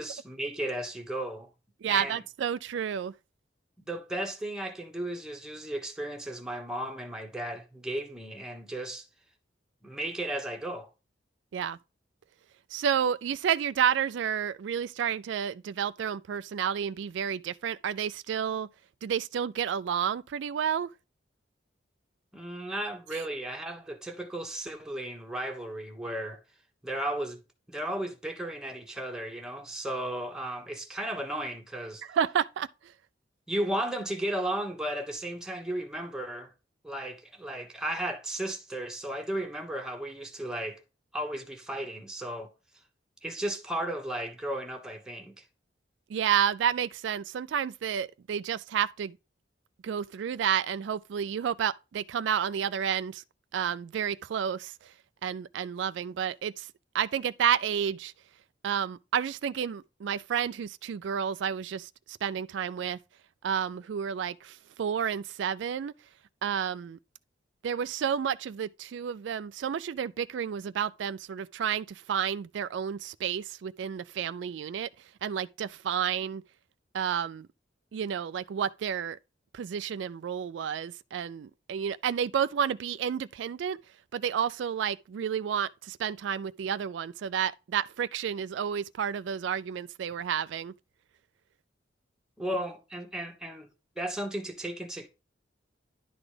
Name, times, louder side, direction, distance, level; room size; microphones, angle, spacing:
voice 1, 0.0-1.5 1.9-2.2 3.9-9.0 9.8-10.9 22.3-26.4 26.8-27.4 27.7-32.0 33.5-36.5 36.8-40.8 41.1-42.5 43.2-45.4 92.4-93.7 94.0-95.1, right 1 dB, 5° right, 1.2 m, -35 dB
voice 2, 1.8-3.1 11.5-11.8 12.7-18.7 19.0-20.9 23.1-23.2 32.1-32.9 46.1-49.1 49.8-53.2 53.5-54.9 55.2-58.1 58.6-63.0 63.4-65.9 66.4-67.0 67.6-74.9 75.2-76.4 76.9-77.5 77.9-79.2 79.5-83.8 84.1-90.7, right 8 dB, 75° right, 0.3 m, -30 dB
11.0 x 4.0 x 4.9 m
head